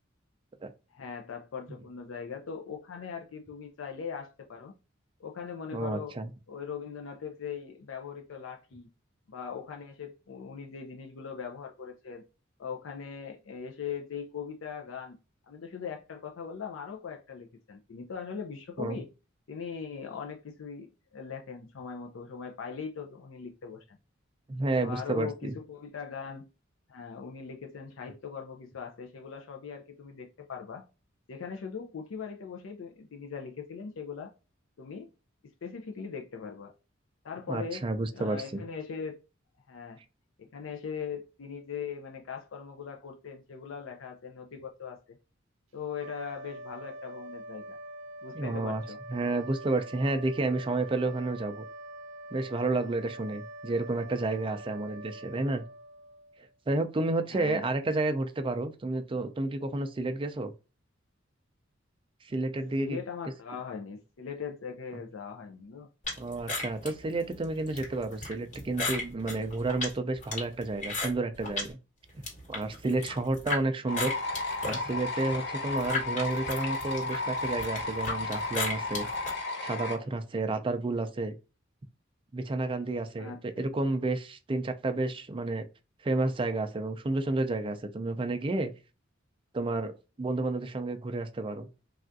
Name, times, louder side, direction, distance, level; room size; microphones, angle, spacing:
voice 1, 0.9-4.7 5.2-6.2 6.5-8.9 9.3-12.2 12.6-15.2 15.5-19.1 19.5-24.0 24.8-26.5 26.9-30.8 31.3-34.3 34.8-35.1 35.6-36.7 37.2-39.2 39.7-40.0 40.4-45.2 45.7-47.8 48.2-49.0 57.3-57.7 62.8-65.9 83.2-83.7, left 6 dB, 75° left, 0.5 m, -40 dB
voice 2, 5.7-6.3 18.8-19.0 24.5-25.5 37.5-38.6 48.3-48.8 49.1-51.6 52.3-55.6 56.7-60.5 62.2-63.0 66.2-71.8 72.5-74.1 74.6-79.1 79.6-81.4 82.3-85.6 86.0-88.7 89.5-89.9 90.2-91.7, right 2 dB, 25° right, 0.4 m, -31 dB
sound 1, 45.9-56.5, right 1 dB, 80° right, 0.5 m, -45 dB
sound 2, 66.0-71.7 72.1-73.6 74.0-79.3, left 3 dB, 40° left, 1.2 m, -35 dB
sound 3, 73.9-80.0, left 2 dB, 60° left, 1.2 m, -34 dB
3.4 x 2.4 x 2.5 m
head